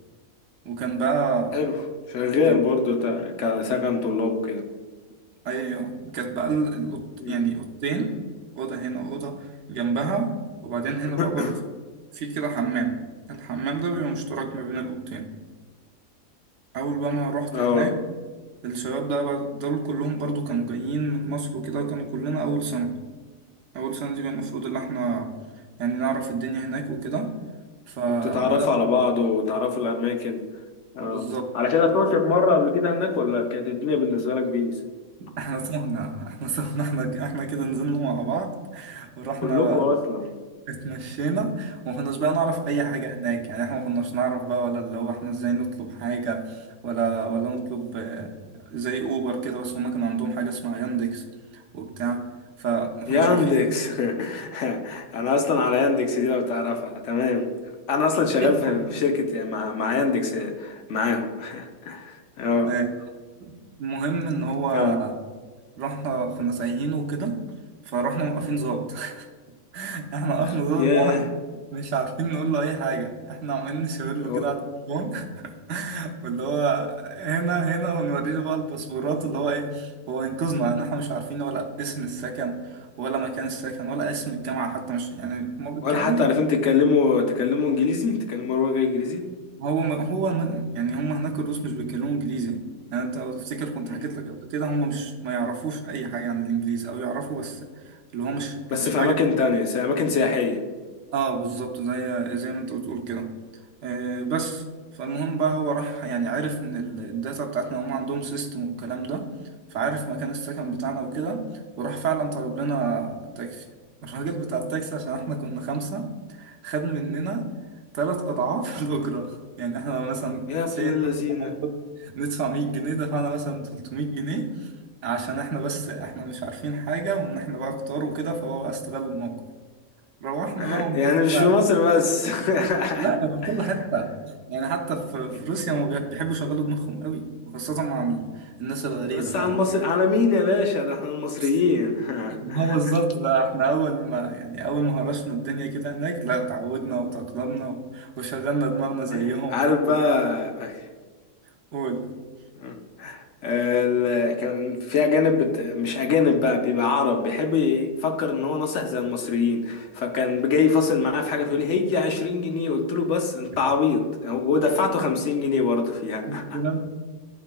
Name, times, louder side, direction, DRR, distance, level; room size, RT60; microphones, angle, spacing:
voice 1, 0.6-1.6 2.5-2.6 5.4-8.2 8.6-10.4 10.6-11.5 12.1-13.0 13.3-15.3 16.7-17.9 18.6-22.9 23.7-25.3 25.8-27.4 27.9-28.7 31.0-31.4 35.2-39.8 40.7-51.2 51.5-52.2 52.6-53.5 58.4-58.8 62.6-62.9 63.4-65.1 65.8-67.4 67.9-69.3 69.7-71.2 71.7-86.3 89.6-92.6 92.9-99.1 101.1-103.3 103.8-104.6 105.0-109.3 109.7-111.5 111.8-113.6 114.0-117.5 117.9-120.9 121.3-124.7 125.0-129.4 130.2-131.0 131.3-131.5 133.0-139.6 141.4-141.5 142.3-150.0 151.7-152.1 166.3-166.8, right 4 dB, 60° right, 2 dB, 1.1 m, -28 dB
voice 2, 2.1-4.6 7.2-7.4 11.2-11.6 17.5-17.9 28.1-30.4 30.9-31.3 31.5-34.8 39.4-40.3 53.1-57.5 57.9-62.7 64.7-65.0 70.8-71.2 74.2-74.4 85.8-89.2 93.8-94.0 98.7-100.6 120.5-121.5 130.6-133.1 139.1-142.6 149.1-149.2 149.5-150.8 152.6-166.6, left 4 dB, 60° left, 4 dB, 1.0 m, -23 dB
11.0 x 4.3 x 2.2 m, 1.4 s
omnidirectional pair, 1.5 m